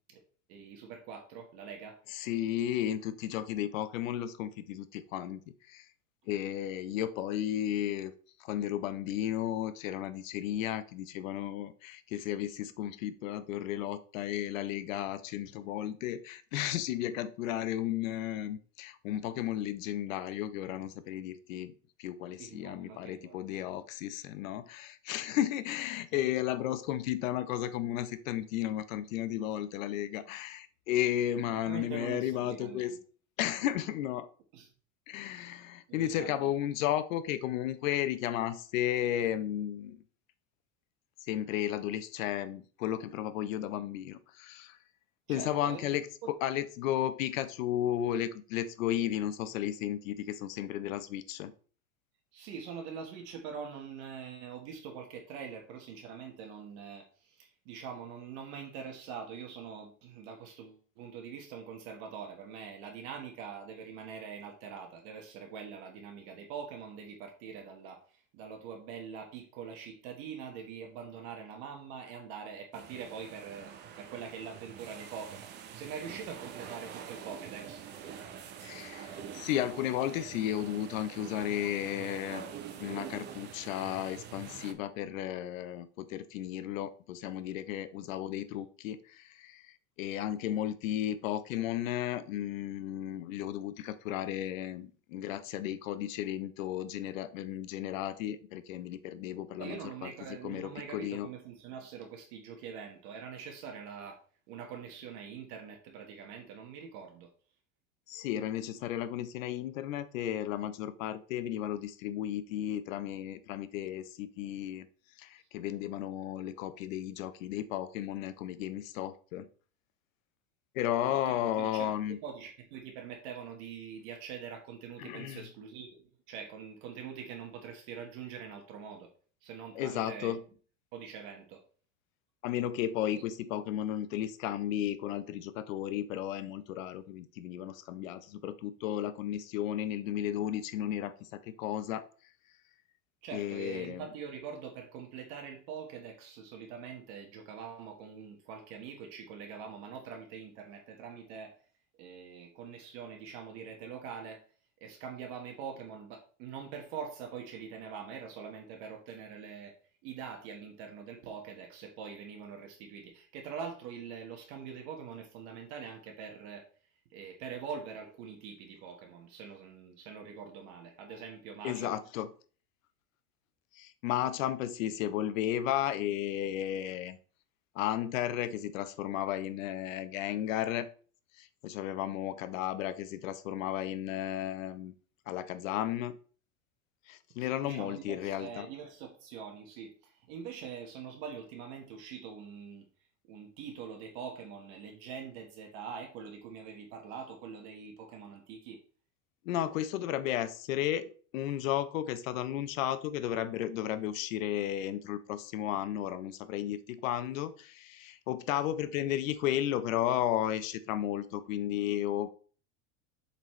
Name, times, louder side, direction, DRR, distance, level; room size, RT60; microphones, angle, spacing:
voice 1, 0.5-2.0 22.4-23.3 26.1-26.3 31.4-33.0 34.5-34.7 35.4-35.6 35.9-36.5 45.3-45.9 46.2-46.3 52.3-68.0 68.3-77.9 80.4-80.5 82.0-82.1 99.6-107.3 121.0-121.9 122.2-129.1 129.4-130.3 130.9-131.6 133.1-133.2 143.2-151.5 152.0-154.4 154.8-159.7 160.0-166.6 167.1-171.9 187.4-192.8 193.3-198.8, right 7 dB, 55° right, 3 dB, 1.2 m, -44 dB
voice 2, 2.1-5.4 5.7-5.8 6.3-8.1 8.4-21.7 22.0-32.9 33.4-34.3 35.1-40.0 41.2-44.8 45.3-51.5 78.6-82.4 82.8-100.1 100.4-101.3 108.1-114.9 115.2-119.5 120.7-122.2 125.0-125.4 129.8-130.4 132.4-142.0 143.3-144.1 171.6-172.3 173.8-177.2 177.7-180.9 181.4-184.9 185.3-186.2 187.1-188.7 199.5-212.3, left 12 dB, 80° left, 13 dB, 0.7 m, -34 dB
sound 1, 72.7-84.7, right 8 dB, 25° right, 0.6 m, -45 dB
7.4 x 4.2 x 3.1 m, 0.41 s
supercardioid pair, 150°, 39 cm